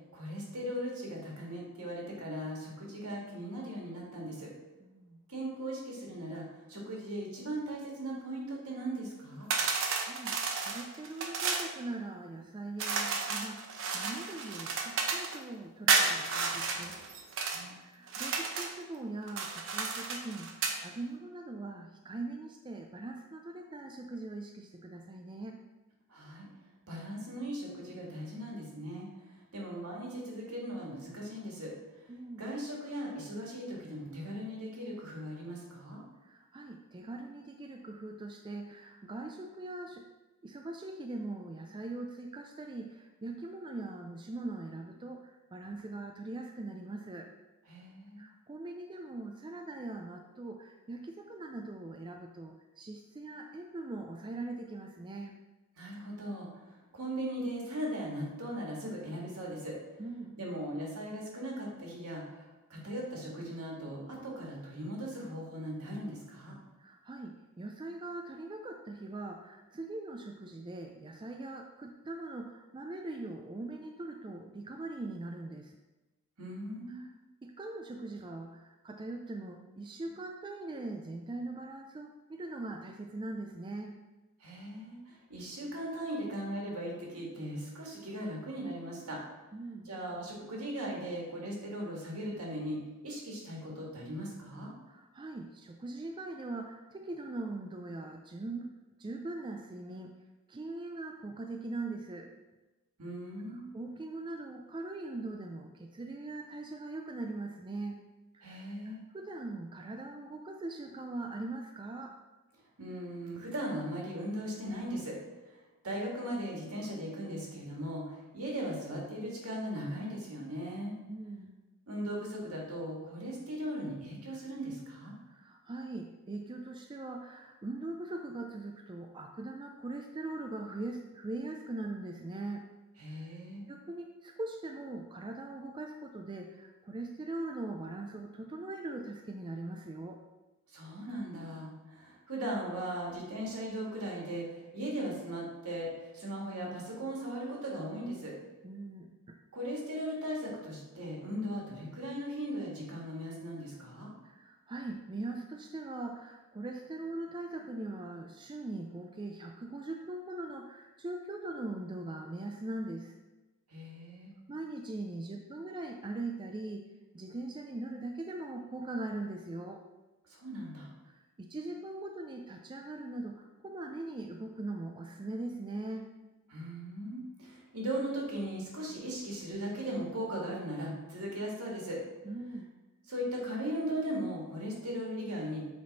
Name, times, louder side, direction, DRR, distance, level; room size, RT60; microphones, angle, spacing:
voice 1, 0.1-4.5 5.3-9.5 17.5-17.7 26.1-26.5 26.9-29.1 29.5-31.7 32.4-36.0 47.7-48.2 55.8-56.5 56.9-59.7 60.4-66.6 76.4-77.0 84.4-89.2 89.9-92.8 93.0-94.7 103.0-103.6 108.4-109.0 112.8-115.2 115.8-120.9 121.9-125.2 133.0-133.6 140.7-148.3 149.5-154.1 163.7-164.3 170.3-170.9 176.5-182.0 183.1-185.6, equal, 75° right, -2 dB, 1.7 m, -38 dB
voice 2, 4.8-5.2 10.0-17.1 17.8-25.6 32.1-32.4 36.2-40.0 40.4-47.3 48.2-55.4 60.0-60.4 66.8-75.7 76.9-77.1 77.4-84.0 89.5-89.9 94.9-98.7 99.0-100.1 100.5-102.3 103.5-108.0 108.3-108.6 108.8-112.2 121.1-121.5 125.3-132.7 133.1-133.2 133.7-140.2 148.6-149.4 154.2-163.1 164.5-166.9 167.1-169.8 171.1-176.1 182.2-182.7, right 2 dB, 20° right, 3 dB, 0.3 m, -41 dB
sound 1, 9.5-11.7 12.8-15.4 15.9-17.6 18.1-18.8 19.3-20.8, right 4 dB, 60° right, 0.7 m, -32 dB
7.7 x 3.5 x 4.0 m, 1.1 s
head